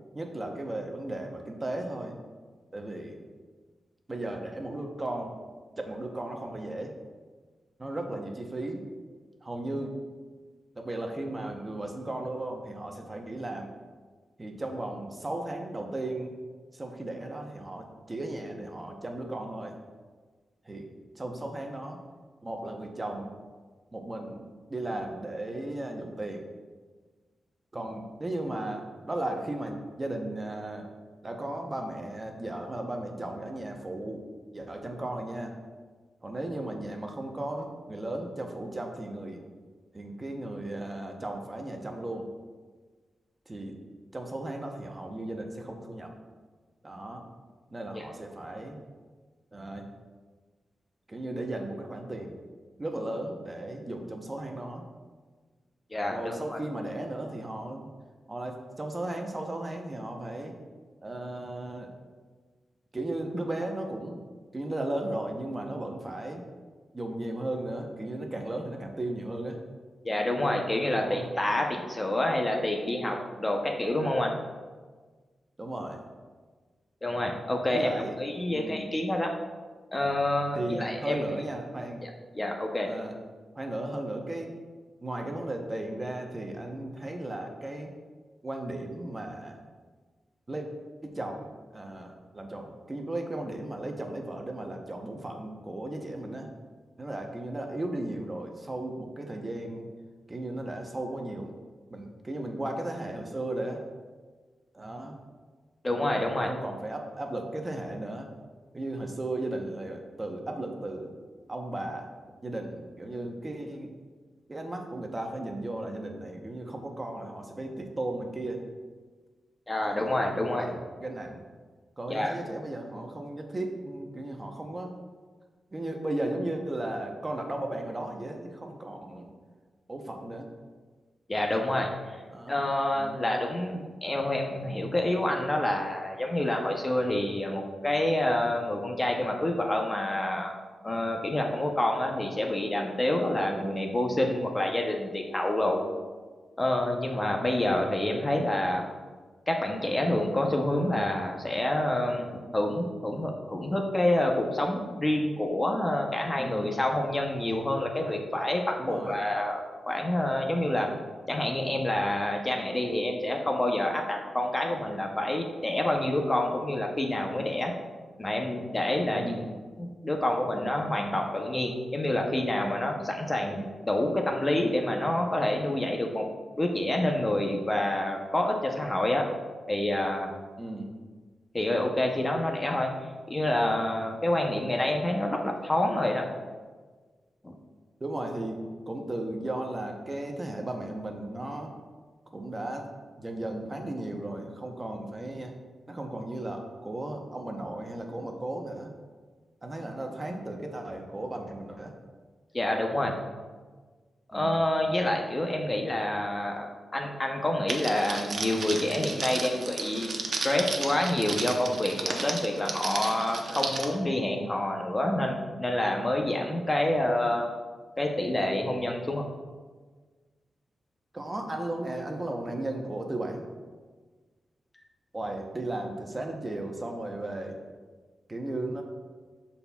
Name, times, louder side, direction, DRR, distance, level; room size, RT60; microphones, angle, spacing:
voice 1, 0.1-2.2 2.7-3.2 4.1-5.3 5.9-6.9 7.8-8.9 9.4-10.0 10.8-13.7 14.4-16.3 16.7-19.8 20.6-20.9 21.2-22.0 22.4-23.3 23.9-26.4 27.7-30.9 31.2-34.2 34.5-35.5 36.2-39.4 39.9-42.3 43.5-43.8 44.1-46.1 46.8-47.3 47.7-48.8 49.5-49.9 51.1-52.4 52.8-54.8 56.1-57.9 58.3-60.6 61.0-61.9 62.9-64.2 64.5-66.4 66.9-69.6 70.9-71.3 75.6-76.1 77.7-78.2 78.5-78.9 80.5-82.0 82.9-83.1 83.5-84.5 85.0-87.9 88.4-89.6 90.5-90.7 91.0-96.5 97.0-99.9 100.3-101.5 101.9-103.8 104.7-105.2 106.5-108.3 108.7-111.1 111.5-112.1 112.4-113.9 114.5-118.6 119.8-121.5 122.0-124.9 125.7-129.3 129.9-130.5 132.3-132.6 133.0-133.3 156.4-156.7 158.8-159.2 169.1-169.5 180.6-180.9 188.0-188.6 188.9-191.7 192.3-192.9 193.2-195.5 195.9-198.9 199.6-201.9 204.3-204.6 221.1-223.4 225.1-227.6 228.3-228.8, right 1 dB, 25° right, 3 dB, 0.7 m, -35 dB
voice 2, 70.0-74.4 77.0-77.9 78.2-79.4 79.9-81.2 82.0-82.1 82.4-82.9 105.8-106.5 119.7-120.7 122.1-122.3 131.3-132.2 132.5-140.5 140.8-145.8 146.6-148.9 149.5-160.9 161.3-167.7 168.2-169.4 169.8-176.2 176.6-179.3 179.7-180.3 181.5-183.0 183.3-186.3 187.4-187.5 202.5-203.2 204.3-206.7 206.9-210.1 210.4-217.5 218.0-219.3, left 1 dB, 20° left, 2 dB, 0.6 m, -28 dB
Crackle, 207.7-213.8, right 4 dB, 65° right, 0.7 m, -34 dB
12.5 x 4.2 x 2.3 m, 1.4 s
wide cardioid pair, 130°, 0 cm